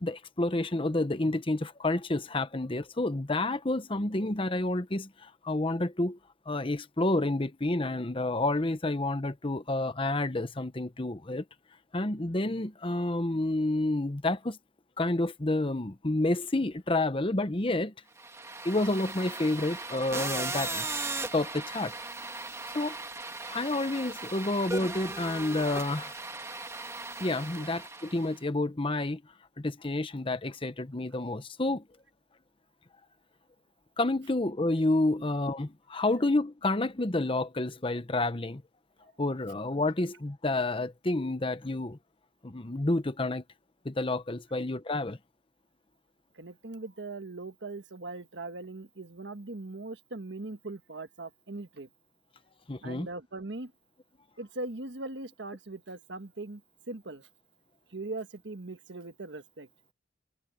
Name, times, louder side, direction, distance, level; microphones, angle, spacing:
voice 1, 0.0-6.2 6.5-11.4 11.9-14.6 15.0-17.9 18.6-20.8 21.3-21.9 22.7-23.0 23.5-26.1 27.2-29.2 29.6-31.8 34.0-38.6 39.2-42.0 42.4-43.4 43.8-45.2 52.7-53.1, left 2 dB, 30° left, 1.0 m, -29 dB
sound 1, 18.2-28.4, right 3 dB, 15° right, 2.4 m, -38 dB
voice 2, 46.3-51.9 52.8-53.7 54.4-56.6 56.9-57.3 57.9-59.7, right 2 dB, 80° right, 1.4 m, -40 dB
head